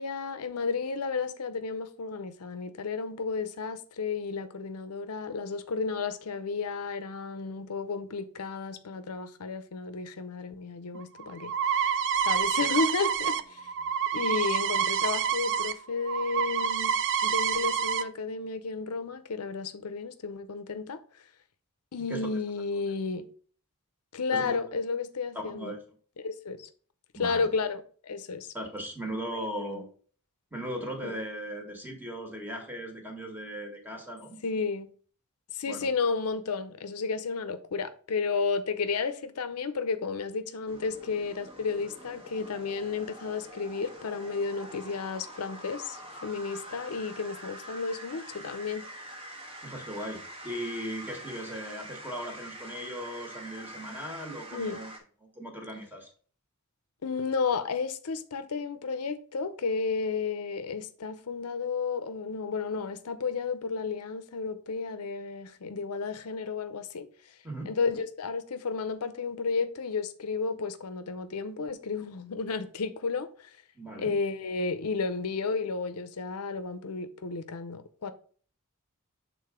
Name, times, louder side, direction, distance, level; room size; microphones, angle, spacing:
voice 1, 0.0-12.0 12.2-13.7 14.1-17.0 17.2-21.0 21.9-23.3 24.1-25.7 26.2-26.7 27.2-28.5 29.3-29.8 31.0-31.2 34.4-34.9 35.5-48.8 54.5-54.8 57.0-67.1 67.7-73.5 74.0-78.1, left 4 dB, 85° left, 0.6 m, -32 dB
sound 1, 10.9-15.7 16.0-18.0, right 7 dB, 55° right, 0.4 m, -28 dB
voice 2, 25.3-25.8 27.1-27.5 28.5-29.8 30.5-34.4 35.7-35.9 46.7-46.8 49.6-54.9 55.3-56.1 67.4-67.7 73.7-74.2, equal, 10° right, 1.6 m, -38 dB
sound 2, 40.7-55.0, right 1 dB, 25° right, 1.4 m, -45 dB
6.6 x 3.8 x 5.0 m
head